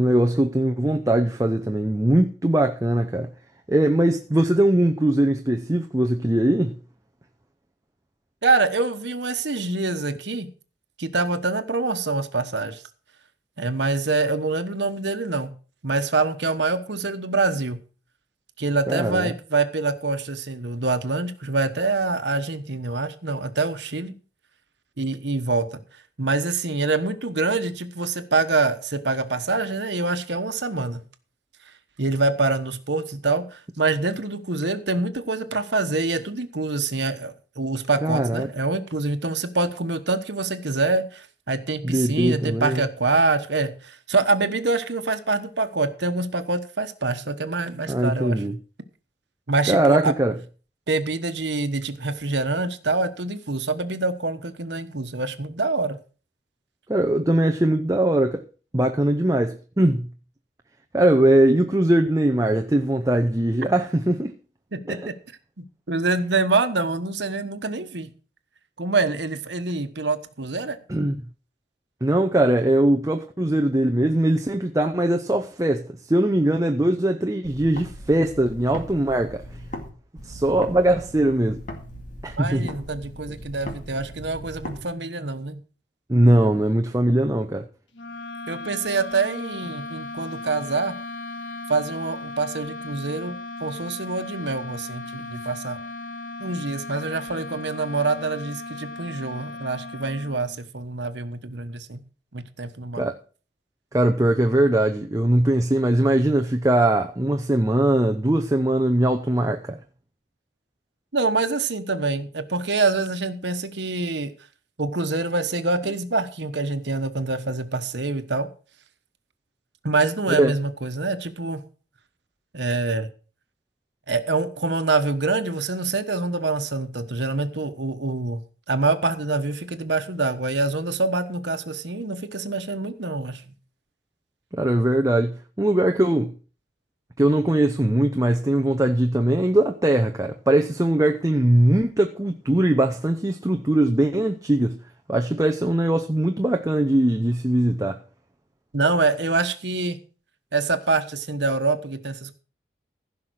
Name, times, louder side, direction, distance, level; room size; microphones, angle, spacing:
voice 1, 0.0-3.3 3.7-6.8 18.9-19.3 38.0-38.5 41.8-42.8 47.9-48.6 49.7-50.4 56.9-58.5 58.7-60.1 60.9-64.3 64.9-65.1 70.9-71.2 72.0-79.4 80.2-81.6 82.2-82.7 86.1-87.7 102.9-103.2 103.9-109.8 120.3-120.5 134.5-136.3 137.2-144.8 145.1-148.0, right 1 dB, 20° right, 0.7 m, -21 dB
voice 2, 8.4-10.5 11.0-12.8 13.6-15.5 15.8-17.8 18.6-24.1 25.0-25.7 26.2-31.0 32.0-48.4 49.5-50.1 50.9-56.0 64.7-65.1 65.6-68.1 68.8-70.8 82.4-85.6 88.5-90.9 91.7-95.8 96.4-102.0 102.3-103.0 111.1-114.3 114.8-118.5 119.8-121.6 122.5-123.1 124.1-128.4 128.7-133.4 148.7-150.0 150.5-152.3, right 3 dB, 70° right, 1.2 m, -25 dB
sound 1, 77.4-79.9 80.2-84.8, left 1 dB, 45° left, 2.3 m, -38 dB
sound 2, 87.9-100.6, left 2 dB, 85° left, 1.5 m, -36 dB
15.5 x 5.8 x 6.4 m
head